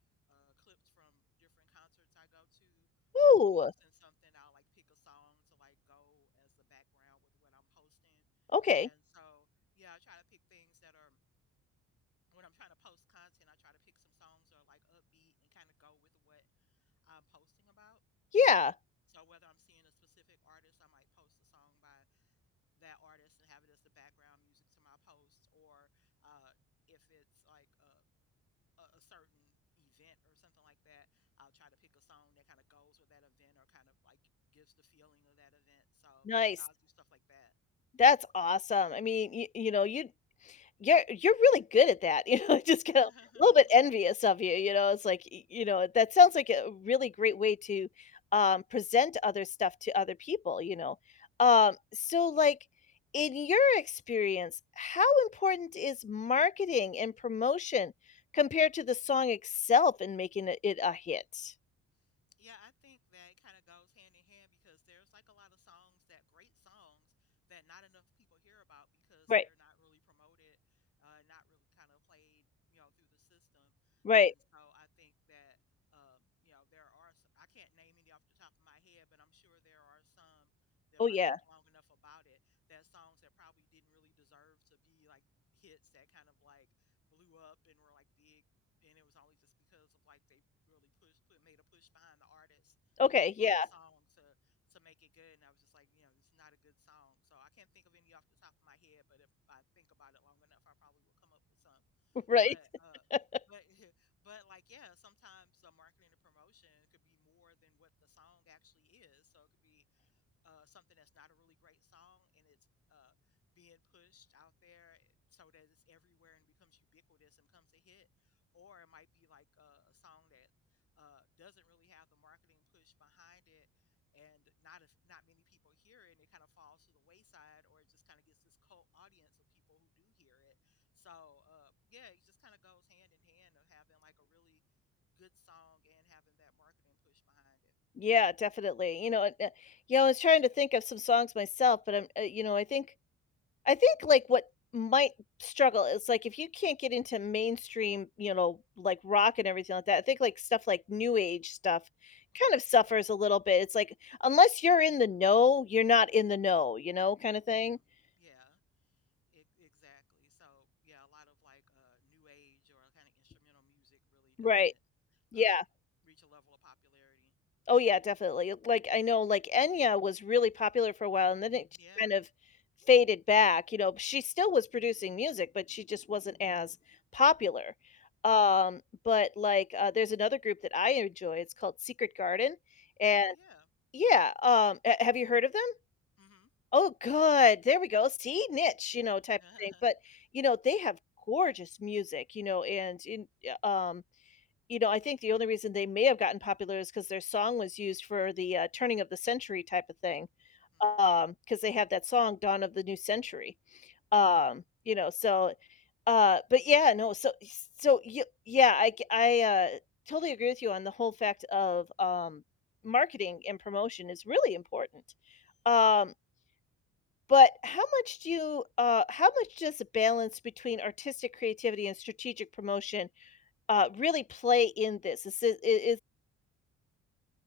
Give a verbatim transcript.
uh, clips from different concerts I go to. So if Ooh, it's in something, I'll like pick a song to like go as the background with what I'm posting. okay. And so, yeah, I try to pick things that are when I'm trying to post content. I try to pick some songs that are like upbeat and kind of go with what I'm posting about. Yeah. So whether I'm seeing a specific artist, I might post a song by that artist and have it as the background music to my post, or uh, if it's like a, a, a certain event or something like that, I'll try to pick a song that kind of goes with that event or kind of like gives the feeling of that event. So you know, Nice. I'll do stuff like that. That's awesome. I mean, you, you know, you you're you're really good at that. You know, just get a little bit envious of you. You know, it's like y- you know that sounds like a really great way to um, present other stuff to other people. You know, um, so like in your experience, how important is marketing and promotion compared to the song itself in making it, it a hit? Yeah, I think that kind of goes hand in hand because there's like a lot of songs that great songs that not enough people hear about because Right. they're not really promoted, uh, not really kind of played, you know, through the system. Right. And so I think that, um, you know, there are, s- I can't name any off the top of my head, but I'm sure there are some that Oh if I yeah. think long enough about it, that songs that probably didn't really deserve to be like hits that kind of like blew up and were like big, and it was only just because of like they really pushed put made a push behind the artist Okay. or the Yeah. song to to make it good, and I was just like, you know, it's not a good song. So I can't think of any off the top of my head, but if I think about it long enough, I probably will come up with some. Right. But uh but but like yeah, sometimes the marketing and promotion could be more than what the song actually is. So it could be uh, something that's not a really great song and it's uh, being pushed out there so that it's everywhere and becomes ubiquitous and becomes a hit. Or it might be like a, a song that uh, doesn't really have the marketing push behind it and not if not many people hear it and it kind of falls to the wayside or it just kind of gets this cult audience of people who do hear it. So uh, yeah, it just kind of goes hand in hand of having like a really good song and having that marketing push behind it. Yeah, definitely. You know, uh, yeah, I was trying to think of some songs myself, but I'm, uh, you know, I think, I think like what might struggle is like if you can't get into mainstream, you know, like rock and everything like that. I think like stuff like new age stuff kind of suffers a little bit. It's like unless you're in the know, you're not in the know, you know, kind of thing. Hmm. Yeah. E- exactly. So yeah, a lot of like uh, new age or kind of instrumental music really Right. doesn't uh, Yeah. reach a level of popularity. Oh yeah, definitely. Like I know like Enya was really popular for a while and then it kind Yeah. of faded back, you know, she still was producing music, but she just wasn't as popular. Um, but like uh, there's another group that I enjoy. It's called Secret Garden. Oh And yeah. yeah, um a- have you heard of them? Hmm. Oh, good. There we go. See, niche, you know, type of thing. But you know, they have gorgeous music, you know, and in um you know, I think the only reason they may have gotten popular is because their song was used for the, uh, turning of the century type of thing, Hmm. Um, because they have that song, "Dawn of the New Century." Um, you know, so, uh, but yeah, no, so so you yeah, I g I, uh, totally agree with you on the whole fact of, um, marketing and promotion is really important. Um, but how much do you, uh how much does the balance between artistic creativity and strategic promotion, uh, really play in this? Is it is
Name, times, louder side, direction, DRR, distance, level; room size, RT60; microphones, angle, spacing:
voice 1, 0.3-2.9 3.2-9.5 9.8-11.2 12.3-18.0 19.1-22.4 22.8-26.6 26.9-28.0 28.8-37.5 43.0-43.6 51.4-51.7 61.9-75.6 75.9-80.5 80.9-85.2 85.5-88.4 88.8-93.0 93.4-103.1 103.5-112.6 112.9-134.6 135.2-137.7 152.3-152.6 157.4-157.9 158.2-164.8 165.1-165.6 166.0-167.3 171.7-172.2 178.3-178.6 183.1-183.7 186.2-186.5 189.4-190.0 200.7-201.0 204.2-204.5 215.4-215.7, left 7 dB, 50° left, 7.5 m, -63 dB
voice 2, 3.1-3.7 8.5-8.9 18.3-18.7 36.3-36.6 38.0-40.1 40.4-43.1 43.4-50.9 51.4-52.6 53.1-54.5 54.8-57.9 58.3-61.5 69.3-69.4 74.0-74.3 81.0-81.4 93.0-93.7 102.3-102.5 138.0-142.8 143.7-144.4 144.7-145.1 145.4-157.8 164.4-164.7 165.3-165.6 167.7-171.6 172.0-172.2 172.9-176.8 177.1-177.7 178.2-178.8 179.1-182.6 183.0-183.3 184.0-185.7 186.7-189.9 190.3-191.0 191.3-194.0 194.7-200.3 200.8-205.5 206.1-209.8 210.1-212.4 212.8-214.9 215.7-216.1 217.3-223.3 223.7-226.0, left 6 dB, 25° left, 0.4 m, -28 dB
open air
cardioid pair, 95°, 30 cm